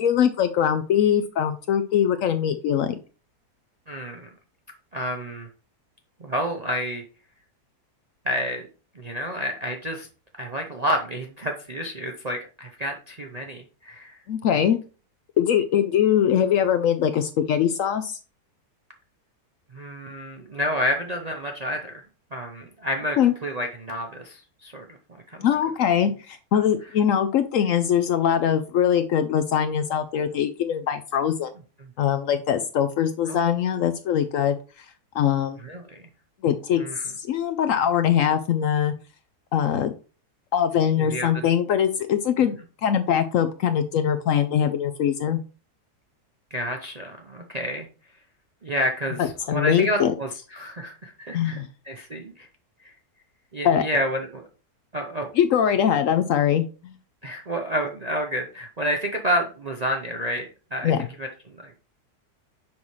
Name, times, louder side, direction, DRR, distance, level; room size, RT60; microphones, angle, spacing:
voice 1, 0.0-2.9 14.3-14.8 15.4-18.2 23.2-23.3 25.4-31.5 32.0-34.6 35.1-35.6 36.4-36.8 37.2-38.9 39.5-39.9 40.5-45.4 49.2-50.1 51.3-51.7 53.6-53.8 55.3-56.9 60.8-61.1, left 9 dB, 70° left, 9 dB, 0.8 m, -22 dB
voice 2, 3.9-4.3 4.9-5.5 6.2-7.0 8.2-8.7 8.9-10.1 10.4-14.2 19.7-22.0 22.3-25.0 25.3-25.4 31.8-31.9 33.3-33.4 35.6-36.0 36.8-37.0 41.0-41.5 46.5-47.9 48.6-51.6 51.8-52.5 52.8-52.9 53.5-54.4 54.9-55.3 55.9-56.0 57.2-60.5 60.7-60.9 61.2-61.3 61.6-61.7, equal, 45° right, 2 dB, 0.5 m, -29 dB
6.1 x 5.5 x 3.1 m, 0.35 s
omnidirectional pair, 1.7 m